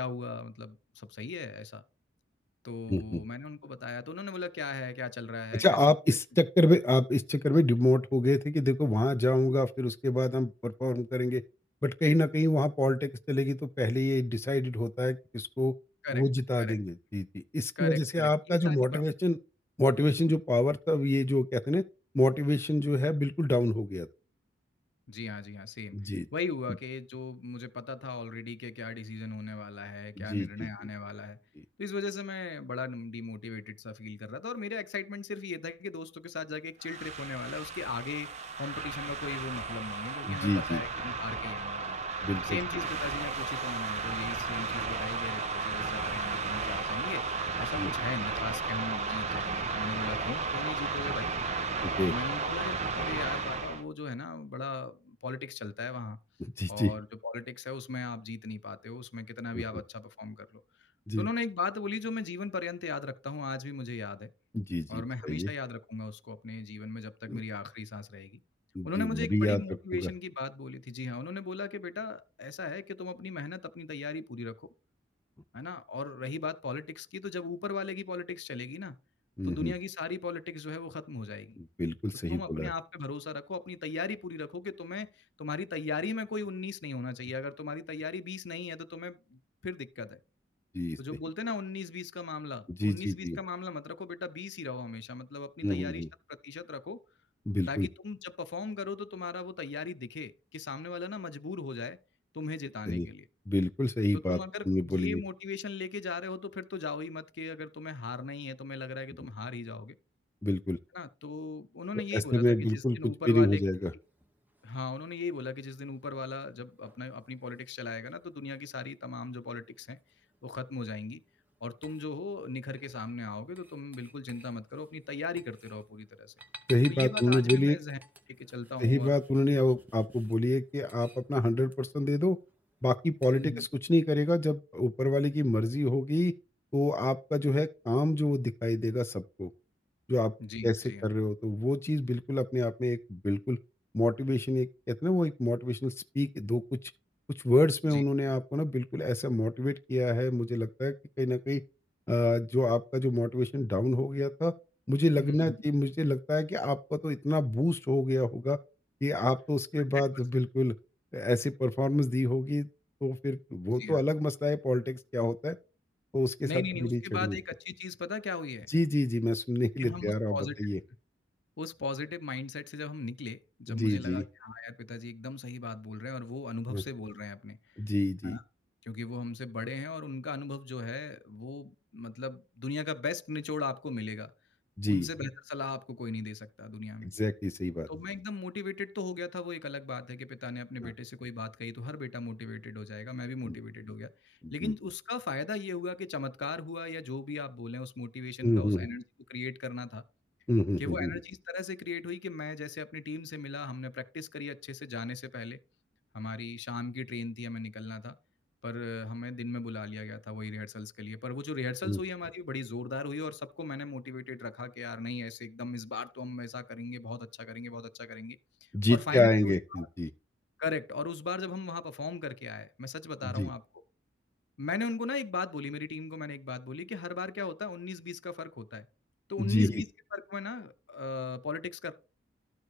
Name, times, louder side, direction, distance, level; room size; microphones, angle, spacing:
voice 1, 0.0-1.8 2.6-5.8 16.0-16.2 16.6-16.7 17.8-19.0 25.1-26.0 26.3-31.4 31.8-42.0 42.4-47.2 47.6-51.3 52.1-56.2 56.7-60.6 61.2-64.3 64.9-68.4 68.8-74.7 75.5-79.0 79.4-81.6 82.3-85.1 85.4-90.2 91.0-96.0 96.4-97.0 97.7-102.0 102.3-103.2 104.1-110.0 110.9-113.6 114.6-120.0 120.4-121.2 121.6-126.3 126.9-128.0 128.4-129.2 133.3-133.6 140.4-141.1 147.8-148.0 155.2-155.6 159.8-160.0 163.8-164.0 166.5-168.7 169.8-170.5 171.6-177.6 178.2-178.4 178.8-184.3 184.8-187.1 187.9-199.0 199.3-200.0 200.8-205.6 206.1-208.2 208.6-218.4 218.9-219.8 220.6-223.6 224.6-228.9 229.3-231.9, left 4 dB, 65° left, 0.6 m, -38 dB
voice 2, 2.9-3.2 5.5-11.4 11.8-15.7 16.1-19.4 19.8-21.8 22.1-24.1 25.9-26.3 30.2-30.7 40.2-40.8 42.2-42.6 47.8-47.9 52.0-52.1 56.6-56.9 59.5-59.6 61.1-61.3 64.5-65.5 67.3-67.4 68.7-69.6 69.9-70.1 79.4-79.7 81.6-82.7 90.7-91.0 92.7-93.4 95.6-96.1 97.5-97.9 102.9-103.1 103.5-104.4 104.7-105.2 110.4-110.8 112.1-113.9 126.7-127.8 128.8-132.4 132.8-136.3 136.7-139.5 140.1-140.3 140.6-143.6 143.9-146.9 147.3-151.6 152.1-154.5 154.9-158.6 159.0-160.7 161.1-162.7 163.0-165.6 166.1-166.5 166.8-167.4 168.7-170.8 173.7-174.2 176.7-176.8 177.8-178.3 184.8-185.1 187.0-187.9 190.8-190.9 193.4-193.6 194.4-194.7 198.4-198.9 200.5-201.1 211.8-212.0 218.7-220.1 223.2-223.5 229.4-229.8, left 1 dB, 15° left, 0.3 m, -28 dB
sound 1, 36.8-53.8, right 4 dB, 40° right, 0.8 m, -34 dB
sound 2, 114.0-133.5, equal, 10° right, 0.9 m, -48 dB
13.0 x 4.7 x 3.1 m
head